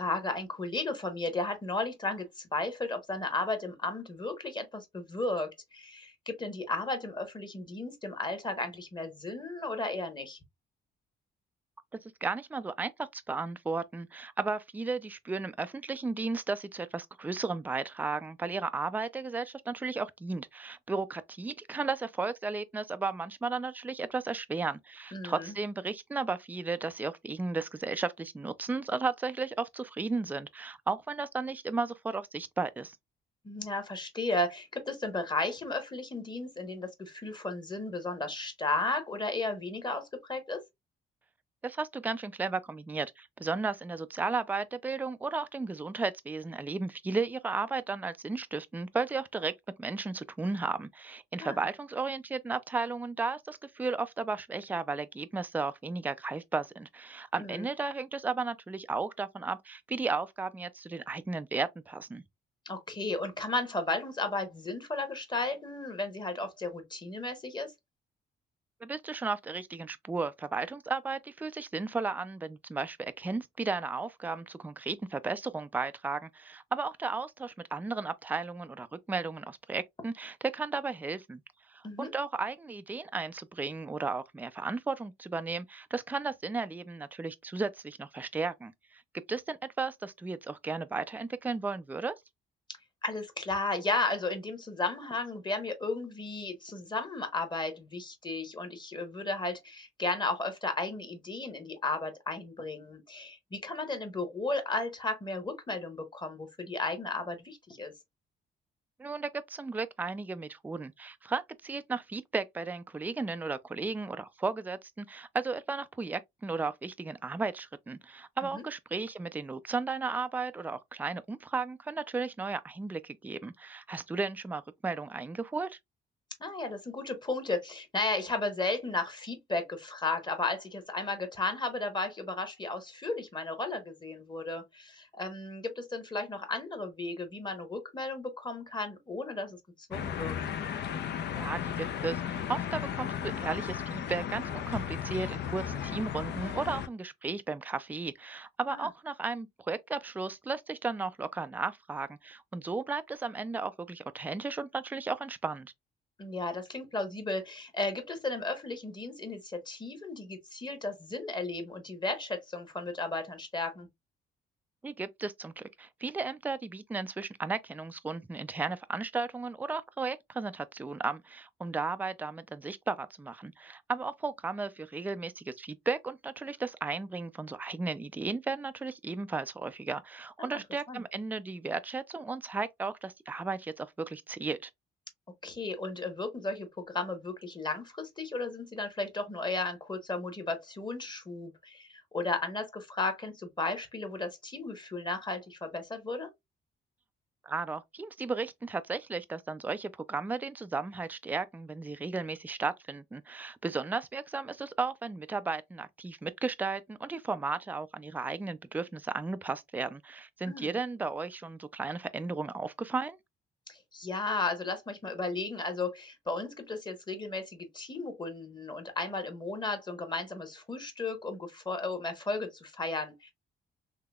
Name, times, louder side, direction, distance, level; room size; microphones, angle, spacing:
voice 1, 0.0-10.4 25.1-25.5 33.4-40.6 51.4-51.6 57.4-57.7 62.6-67.7 81.8-82.1 93.0-107.9 118.5-118.6 126.4-140.3 148.7-148.9 156.2-163.9 180.4-180.6 180.9-181.0 185.4-196.3 210.4-210.7 213.7-223.3, left 2 dB, 20° left, 1.1 m, -34 dB
voice 2, 12.0-33.0 41.6-49.5 49.8-62.2 68.8-81.4 81.7-89.0 89.3-92.2 109.0-125.8 141.3-155.7 164.8-184.7 197.4-213.2, right 4 dB, 10° right, 0.3 m, -34 dB
sound 1, 139.9-146.9, left 9 dB, 60° left, 0.5 m, -35 dB
3.7 x 2.8 x 2.3 m
cardioid pair, 90°, 20 cm